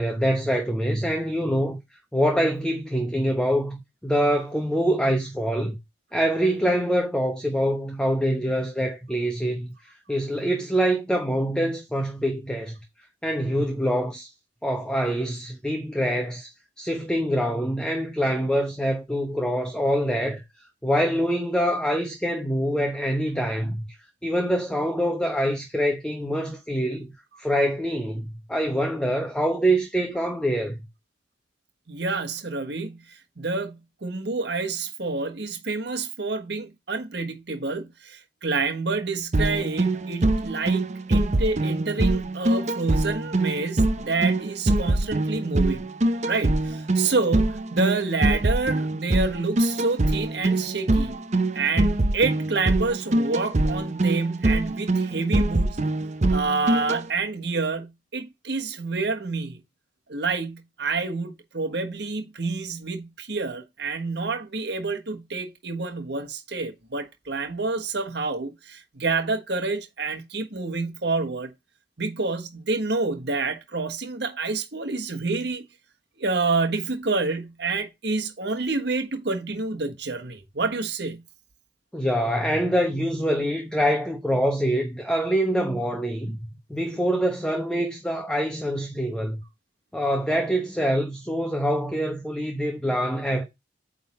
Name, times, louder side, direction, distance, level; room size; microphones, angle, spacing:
voice 1, 0.0-1.8 2.1-5.8 6.1-12.8 13.2-14.3 14.6-16.5 16.8-20.4 20.8-23.9 24.2-27.1 27.4-30.8 81.9-86.4 86.7-89.4 89.9-93.4, equal, 5° left, 0.9 m, -25 dB
voice 2, 31.9-45.9 46.3-51.2 51.5-55.8 56.3-59.6 60.1-71.5 72.0-75.7 76.2-81.2, right 3 dB, 65° right, 1.4 m, -28 dB
sound 1, 39.3-57.0, right 2 dB, 40° right, 0.6 m, -23 dB
8.7 x 3.7 x 4.3 m
head